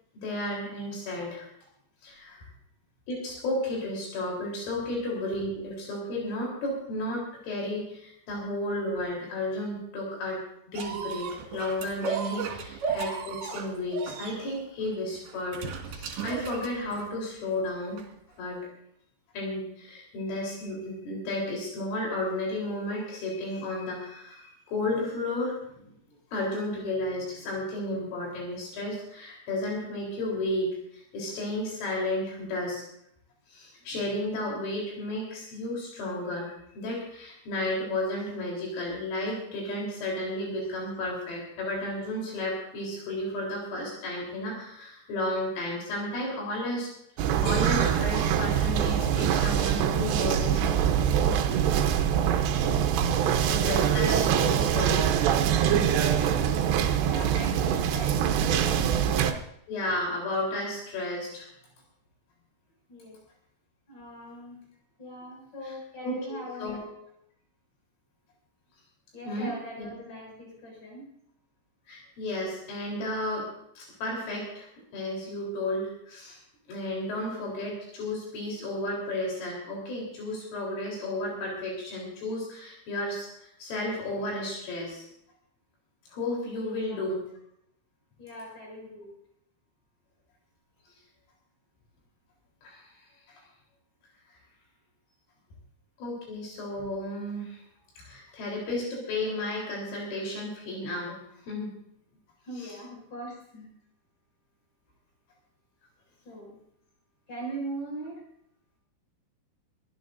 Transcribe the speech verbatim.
They are inside. It's okay to stop. It's okay to breathe. It's okay not to not carry the whole world. Arjun took a deep breath, longer than he had took in weeks. I think he whispered, I forget how to slow down, but and this, that small ordinary moment sitting on the cold floor, Arjun realized something important. Stress doesn't make you weak, staying silent does. Sharing the weight makes you stronger. That night wasn't magical. Life didn't suddenly become perfect. But Arjun slept peacefully for the first time in a long time. Sometimes all a, all a stressed person needs is someone who holds gentle Yeah, about us stressed. Yes. Um, yeah, so can we Okay, have a so next? Yes, hmm, uh, that was a nice discussion. yes, and uh, perfect as you told. And don't forget, choose peace over pressure. Okay, choose progress over perfection. Choose yourself over stress. Hope you will Yeah. do. Yes, I will do. Okay, so um, therapist pay my consultation fee now. Yeah, of course. So, can we move ahead?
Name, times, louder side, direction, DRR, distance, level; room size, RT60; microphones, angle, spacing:
voice 1, 0.2-1.5 2.0-2.5 3.1-18.0 18.4-18.7 19.3-25.8 26.3-32.8 33.5-46.9 47.2-50.6 50.9-51.4 53.4-55.1 55.7-55.8 56.0-56.5 59.7-61.5 66.0-66.9 69.3-69.9 71.9-73.5 73.8-74.7 74.9-76.4 76.7-85.0 86.1-87.2 92.6-92.8 93.3-93.4 96.0-97.6 98.0-101.7 102.6-102.7, left 1 dB, 75° left, -3 dB, 6.4 m, -33 dB
sound 1, 10.7-17.2 18.0-18.1, right 5 dB, 60° right, 3.6 m, -35 dB
sound 2, 47.2-59.3, right 9 dB, 75° right, 2.8 m, -24 dB
voice 2, 57.0-58.9 62.9-63.2 63.9-64.6 65.0-66.8 69.1-71.1 86.5-87.0 88.2-89.1 97.9-98.2 102.4-103.7 106.2-106.6 107.3-108.2, right 1 dB, 40° left, -2 dB, 7.4 m, -40 dB
23.5 x 16.0 x 2.6 m, 0.73 s
omnidirectional pair, 5.7 m